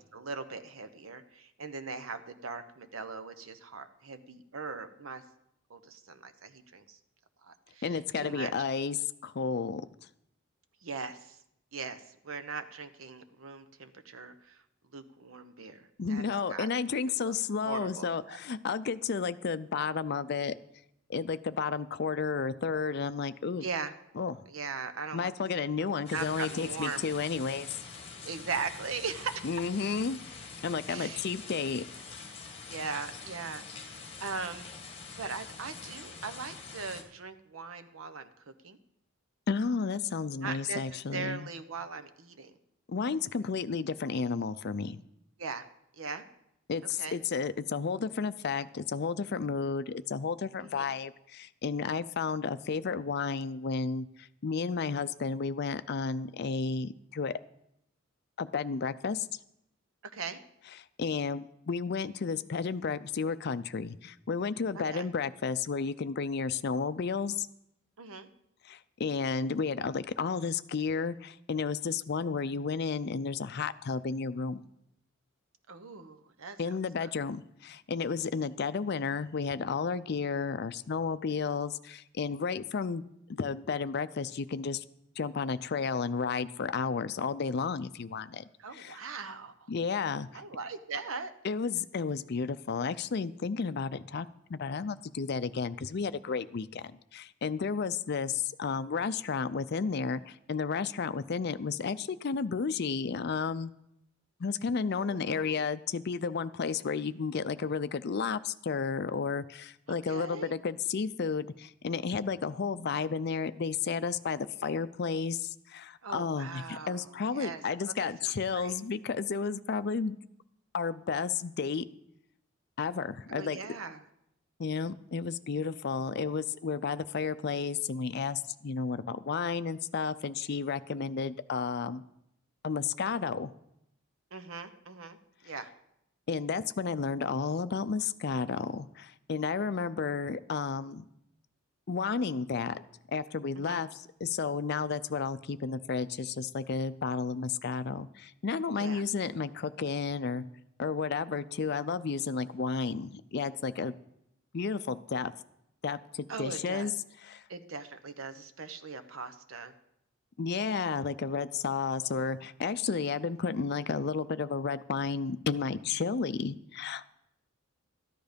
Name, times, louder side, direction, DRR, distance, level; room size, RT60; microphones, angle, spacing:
voice 1, 0.0-5.2 5.7-7.0 7.4-8.5 10.8-11.4 11.7-14.6 14.9-17.3 17.6-18.4 23.6-23.9 24.5-25.9 26.1-27.0 28.2-29.4 30.9-31.2 32.7-34.7 35.2-38.8 40.4-42.5 45.4-45.7 46.0-46.2 47.0-47.2 50.6-50.9 60.1-60.4 64.7-65.1 68.0-68.3 75.7-77.1 88.6-89.7 90.3-91.3 104.9-105.6 109.9-110.5 116.0-118.7 123.3-124.0 134.3-135.2 135.4-135.7 143.5-143.8 148.7-149.0 156.3-156.9 157.5-159.7, right 4 dB, 80° right, 10 dB, 0.9 m, -40 dB
voice 2, 7.8-9.0 9.2-9.8 16.0-20.5 21.1-23.6 24.2-24.4 25.1-27.7 29.4-30.2 30.6-31.8 39.5-41.5 42.9-45.0 46.7-57.4 58.4-59.3 61.0-67.5 68.6-74.6 76.6-84.8 85.2-88.4 88.7-89.0 89.7-90.3 91.4-103.7 104.4-120.2 120.7-121.8 122.8-123.6 124.6-132.0 132.6-133.5 136.3-141.0 141.9-142.8 143.1-143.9 144.2-150.4 150.8-154.0 154.5-155.3 155.8-156.9 157.3-157.4 160.4-167.2, left 5 dB, 50° left, 13 dB, 0.4 m, -32 dB
sound 1, 26.1-37.0, left 4 dB, 30° left, 1.6 m, -45 dB
13.5 x 10.5 x 5.1 m, 0.78 s
head